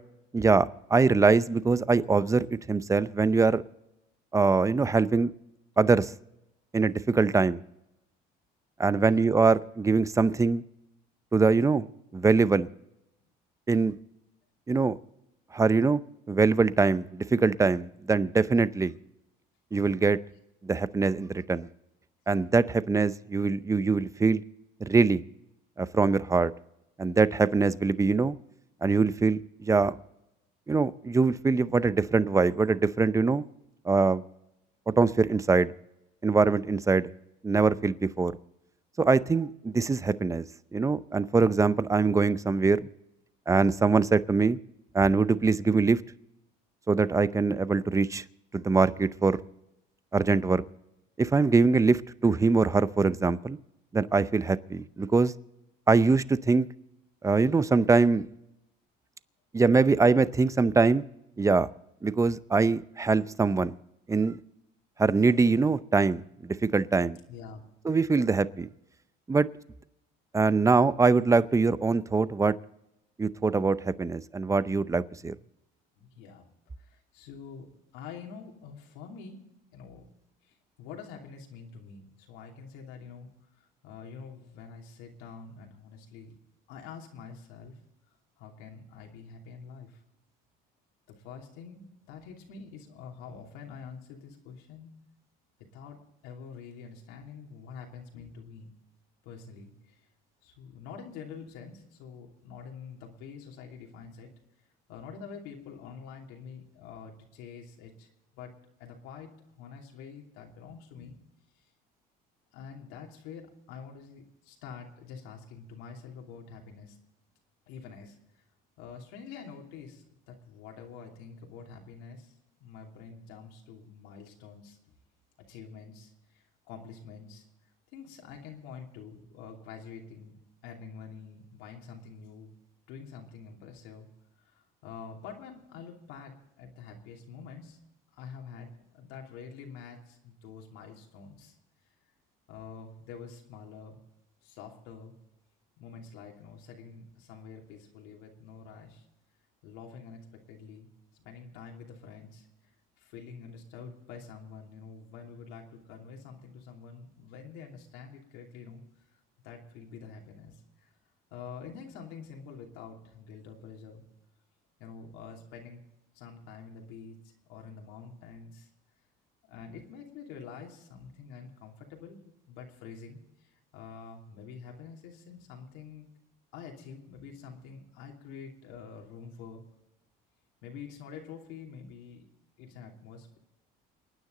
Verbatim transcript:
Yeah, I realize because I observe it himself when you are, uh, you know, helping others in a difficult time, and when you are giving something to the, you know, valuable in, you know, her, you know, valuable time, difficult time, then definitely you will get the happiness in the return, and that happiness you will you you will feel really uh, from your heart, and that happiness will be, you know, and you will feel, yeah, you know, you will feel what a different vibe, what a different, you know, uh, atmosphere inside, environment inside, never feel before. So I think this is happiness, you know. And for example, I'm going somewhere and someone said to me, and would you please give me lift so that I can able to reach to the market for urgent work. If I'm giving a lift to him or her, for example, then I feel happy because I used to think, uh, you know, sometime, yeah, maybe I may think sometime, yeah, because I help someone in her needy, you know, time, difficult time, Yeah. so we feel the happy. But and now I would like to your own thought, what you thought about happiness and what you would like to share. Yeah. So I, you know, uh, for me, you know, what does happiness mean to me? So I can say that, you know, uh, you know, when I sit down and honestly, I ask myself, how can I be happy in life? The first thing that hits me is uh, how often I answer this question without ever really understanding what happens mean to me personally. So not in general sense, so not in the way society defines it, uh, not in the way people online tell me uh, to chase it, but in the quiet, honest way that belongs to me. And that's where I want to see, start just asking to myself about happiness, even as. Uh, strangely, I notice that whatever I think about happiness, my brain jumps to milestones, achievements, accomplishments, things I can point to, uh, graduating, earning money, buying something new, doing something impressive. Uh, but when I look back at the happiest moments I have had, that rarely match those milestones. Uh, there were smaller, softer moments like, you know, sitting somewhere peacefully with no rush, laughing unexpectedly, spending time with the friends, feeling understood by someone, you know, when we would like to convey something to someone, when they understand it correctly, you know, that will be the happiness. Uh, I think something simple without guilt or pressure, you know, uh, spending some time in the beach or in the mountains, and it makes me realize something uncomfortable but freezing. Uh, maybe happiness isn't something I achieve, maybe it's something I create uh, room for. Maybe it's not a trophy, maybe it's an atmosphere.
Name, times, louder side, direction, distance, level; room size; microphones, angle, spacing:
voice 1, 0.3-3.6 4.3-5.3 5.8-6.1 6.7-7.6 8.8-10.6 11.3-11.9 12.1-12.7 13.7-14.0 14.7-15.0 15.5-16.0 16.3-18.9 19.7-20.2 20.6-21.7 22.3-24.4 24.8-25.2 25.8-26.5 27.0-28.4 28.8-30.0 30.7-33.4 33.8-34.2 34.9-35.7 36.2-37.1 37.4-38.3 39.0-40.4 40.7-42.9 43.5-44.6 44.9-46.0 46.9-48.2 48.5-49.4 50.1-50.6 51.2-53.6 53.9-55.3 55.9-56.7 57.2-58.3 59.5-61.0 61.4-61.7 62.0-63.8 64.1-64.4 65.0-67.2 67.8-68.7 69.3-69.5 70.3-72.5 73.2-75.3, right 4 dB, 15° right, 0.6 m, -23 dB
voice 2, 8.9-9.3 67.3-67.6 75.2-75.4 76.0-76.5 76.8-79.4 79.7-80.1 80.4-86.3 86.7-87.8 88.4-90.0 91.1-94.9 95.7-98.7 99.2-100.1 100.4-104.3 104.9-108.5 108.8-111.2 111.5-111.6 112.5-117.0 117.7-118.4 118.8-122.3 122.6-124.8 125.4-127.4 127.9-130.4 130.6-132.5 132.9-134.1 134.5-137.8 138.1-138.7 138.9-141.5 142.5-144.0 144.4-145.1 145.8-149.0 149.6-152.5 153.0-158.8 159.4-160.9 161.3-164.0 164.8-165.8 166.1-168.7 169.5-176.1 176.5-179.6 180.6-182.3 182.6-183.4, left 6 dB, 85° left, 2.9 m, -46 dB
29.0 x 9.7 x 3.8 m
supercardioid pair, 100°, 20 cm